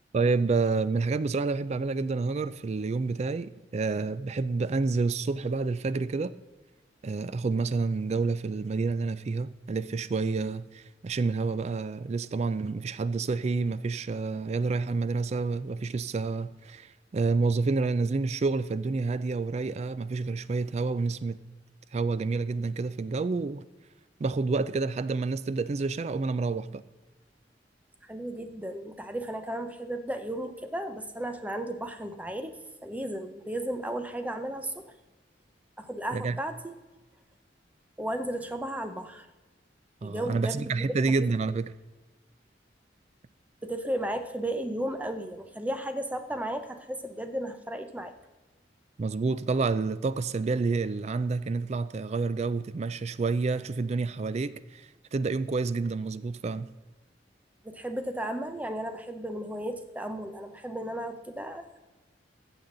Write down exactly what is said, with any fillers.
طيب آه، من الحاجات بصراحة اللي بحب أعملها جدا يا هاجر في اليوم بتاعي، آه، بحب أنزل الصبح بعد الفجر كده. آه، أخد مثلا جولة في المدينة اللي أنا فيها، ألف شوية، أشم الهوا بقى. لسه طبعا مفيش حد صحي، مفيش آه، عيال رايحة المدرسة، مفيش لسه آه، موظفين رايحين نازلين الشغل، فالدنيا هادية ورايقة، مفيش غير شوية هوا ونسمة هوا جميلة جدا كده في الجو. باخد وقت كده لحد ما الناس تبدأ تنزل الشارع، وأنا مروح بقى. حلو جدا. انت عارف انا كمان بحب ابدا يومي كده، بس انا عشان عندي بحر انت عارف، فلازم لازم اول حاجه اعملها الصبح اخد ده القهوه جامد. بتاعتي وانزل اشربها على البحر. اه، الجو أنا بجد بحسبك على الحتة دي بيبقى جدا على فكرة. بتفرق معاك في باقي اليوم قوي، يعني خليها حاجه ثابته معاك، هتحس بجد انها فرقت معاك. مظبوط، تطلع الطاقة السلبية اللي اللي عندك، ان انت تطلع تغير جو وتتمشى شوية تشوف الدنيا حواليك، هتبدأ يوم كويس جدا. مظبوط فعلا. بتحب تتامل؟ يعني انا بحب من هواياتي التامل، انا بحب ان انا اقعد كده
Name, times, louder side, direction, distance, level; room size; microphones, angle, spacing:
voice 1, 0.1-6.3 7.0-21.4 21.9-23.6 24.2-26.8 36.1-36.4 40.0-41.7 49.0-56.7, right 4 dB, 35° right, 0.3 m, -29 dB
voice 2, 28.1-34.9 35.8-36.7 38.0-39.3 40.0-40.9 43.6-48.1 57.6-61.8, right 1 dB, 10° right, 0.7 m, -34 dB
15.0 x 7.1 x 3.9 m
head